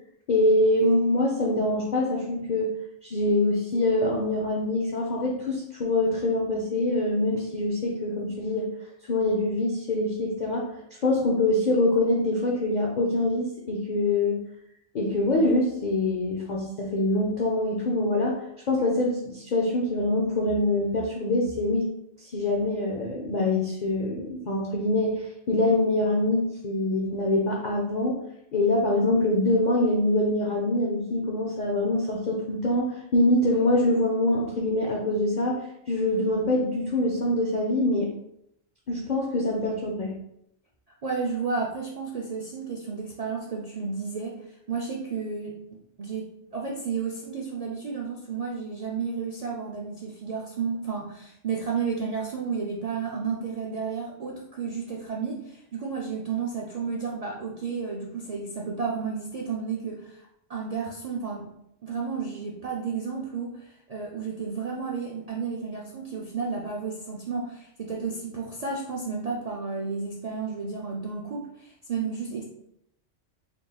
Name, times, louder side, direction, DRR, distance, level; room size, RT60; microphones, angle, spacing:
voice 1, 0.3-2.8 3.0-8.7 9.1-14.4 14.9-22.0 22.3-28.2 28.5-38.1 38.9-40.1, left 2 dB, 55° left, -1 dB, 0.5 m, -24 dB
voice 2, 41.0-44.4 44.7-45.5 46.0-60.2 60.5-61.4 61.8-72.4, right 5 dB, 70° right, -3 dB, 0.3 m, -32 dB
3.9 x 3.7 x 2.3 m, 0.78 s
omnidirectional pair, 1.3 m